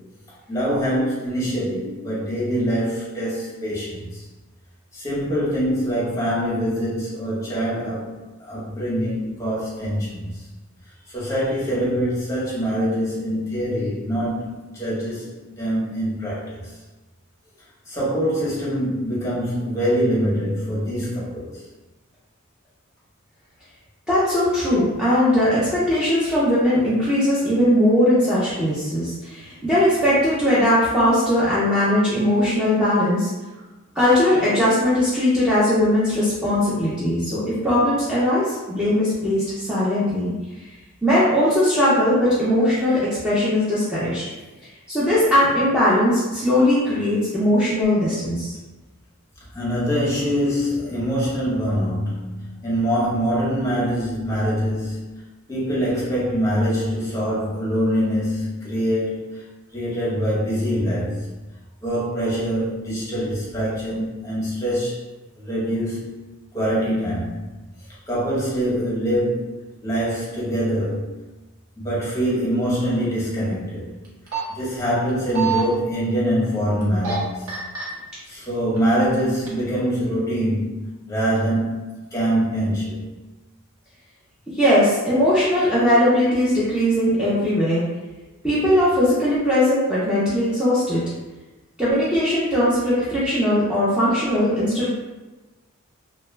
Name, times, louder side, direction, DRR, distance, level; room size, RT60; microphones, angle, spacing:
voice 1, 0.5-4.3 4.9-10.5 11.1-16.7 17.9-21.5 49.5-55.2 55.5-59.4 59.7-61.3 61.8-65.0 65.4-66.1 66.5-67.5 68.1-71.2 71.8-74.0 74.5-77.6 78.3-83.1, equal, 15° left, -7 dB, 0.8 m, -24 dB
voice 2, 24.1-33.3 34.0-40.3 41.0-44.2 44.9-48.6 84.5-87.8 88.4-91.0 91.8-94.9, left 1 dB, 5° right, -11 dB, 0.4 m, -19 dB
sound 1, 74.0-74.4 75.1-75.6 76.8-77.2 77.5-77.8 78.6-79.1 79.5-79.6, right 7 dB, 85° right, 0.8 m, -25 dB
2.2 x 2.2 x 3.1 m, 1.1 s
head